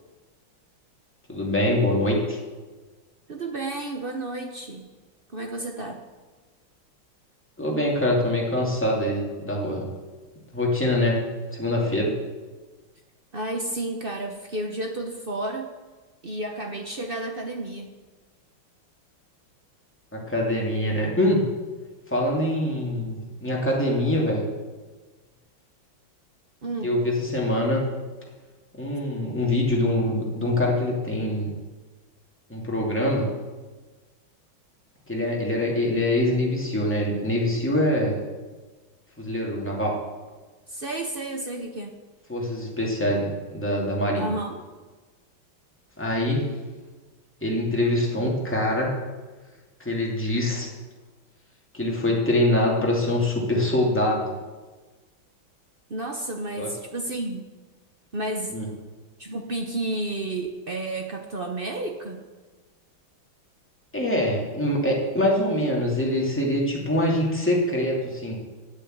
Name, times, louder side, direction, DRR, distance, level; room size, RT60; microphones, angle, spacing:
voice 1, 1.3-2.4 7.6-9.8 10.5-11.2 11.5-12.2 20.1-21.5 22.1-24.5 26.8-27.9 28.8-31.5 32.5-33.3 35.1-38.2 39.2-39.9 42.3-44.3 46.0-46.6 47.4-49.0 49.8-50.7 51.7-54.3 56.6-56.7 58.5-58.7 63.9-68.4, left 1 dB, 5° left, -3 dB, 2.5 m, -24 dB
voice 2, 3.3-4.9 5.3-6.0 13.3-15.7 16.2-17.9 26.6-26.9 40.7-41.9 44.2-44.6 55.9-57.4 58.1-58.5 59.2-62.2, right 2 dB, 45° right, 3 dB, 0.7 m, -31 dB
9.6 x 8.8 x 8.1 m, 1.3 s
omnidirectional pair, 2.2 m